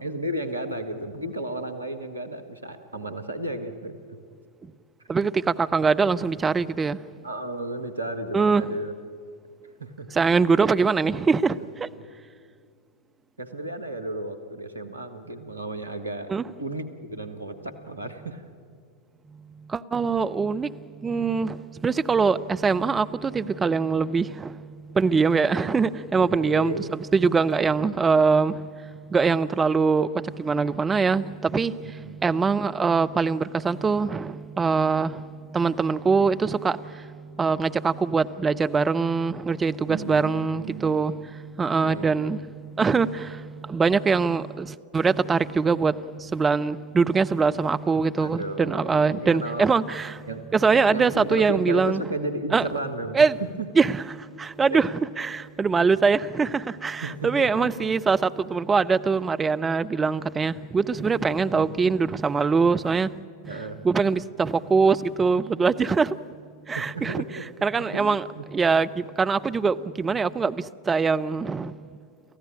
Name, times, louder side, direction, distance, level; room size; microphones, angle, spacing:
voice 1, 0.0-4.2 7.2-8.9 9.8-10.1 11.5-11.6 12.0-12.1 13.4-16.3 16.6-18.5 26.2-26.9 31.8-32.2 39.9-41.0 41.8-42.1 48.2-49.7 50.3-50.5 50.9-53.7 54.7-54.8 57.0-57.7 61.5-61.7 63.5-63.9 66.7-67.5 67.9-68.4, right 2 dB, 80° right, 1.5 m, -33 dB
voice 2, 5.1-7.0 8.3-8.6 10.2-11.9 16.3-16.4 19.7-20.7 21.0-21.6 21.8-24.5 24.9-26.7 27.1-28.6 29.1-30.1 30.4-31.8 32.2-35.2 35.5-36.8 37.4-41.2 41.6-42.5 42.8-50.2 50.5-52.0 52.5-52.6 53.1-53.4 53.8-54.0 54.4-63.1 63.8-66.1 66.7-67.2 67.6-68.2 68.5-71.7, right 5 dB, 15° right, 0.7 m, -23 dB
28.5 x 15.0 x 8.9 m
figure-of-eight pair, 90°, 0 cm